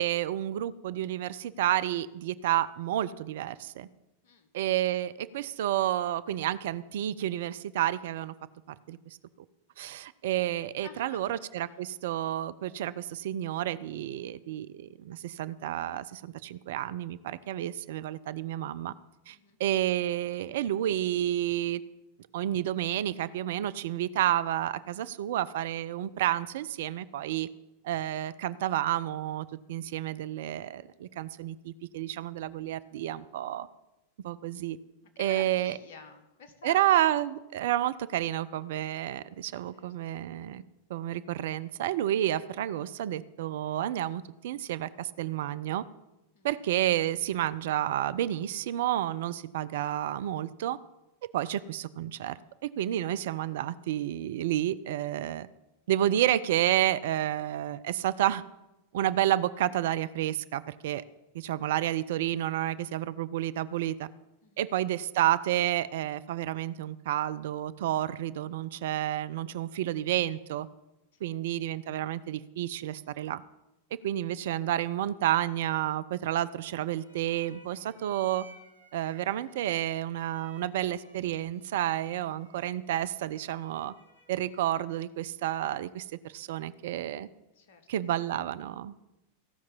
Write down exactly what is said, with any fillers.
e un gruppo di universitari di età molto diverse. Mh. Ehm, e questo quindi anche antichi universitari che avevano fatto parte di questo gruppo. Ehm, e tra loro Ah. c'era questo que c'era questo signore di di una sessanta sessantacinque anni mi pare che avesse, aveva l'età di mia mamma. Mh-mh. Ehm, e lui ogni domenica più o meno ci invitava a casa sua a fare un pranzo insieme, poi, ehm, cantavamo tutti insieme delle le canzoni tipiche, diciamo, della goliardia, un po' un po' così. Ma che Ehm, meraviglia! Questa era era molto carino come diciamo, come come ricorrenza e lui a Ferragosto ha detto: "Andiamo tutti insieme a Castelmagno Mh-mh. perché si mangia benissimo, non si paga molto e poi c'è questo concerto." E quindi noi siamo andati lì. Ehm, devo dire che, ehm, è stata una bella boccata d'aria fresca perché, diciamo, l'aria di Torino non è che sia proprio pulita, pulita. E Mh-mh. poi d'estate, ehm, fa veramente un caldo torrido, non c'è non c'è un filo di vento, Sì. quindi diventa veramente difficile stare là. E quindi invece andare in montagna, poi tra l'altro c'era bel tempo, è stato, ehm, veramente una una bella esperienza e ho ancora in testa, diciamo, il ricordo di questa di queste persone che che Certo. ballavano.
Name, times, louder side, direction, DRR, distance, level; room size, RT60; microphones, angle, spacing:
voice 1, 0.0-3.9 4.5-8.3 8.7-9.2 9.8-18.9 19.3-21.8 22.3-27.5 27.8-33.7 34.2-34.8 35.2-35.8 36.6-40.6 40.9-45.8 46.4-50.8 51.3-55.5 55.9-58.4 58.9-61.0 61.3-64.1 64.6-70.7 71.2-73.4 74.0-78.5 78.9-83.9 84.3-87.3 87.9-89.0, right 12 dB, 55° right, 15 dB, 0.4 m, -30 dB
voice 2, 10.8-11.3 19.3-19.6 35.1-36.9 39.7-40.3 46.3-46.5 64.4-64.6 71.2-71.3 87.5-87.8, left 5 dB, 55° left, 7 dB, 1.5 m, -50 dB
sound 1, 76.9-85.0, right 2 dB, 80° right, 1.9 m, -59 dB
15.5 x 6.0 x 7.2 m, 0.96 s
figure-of-eight pair, 90°, 0 cm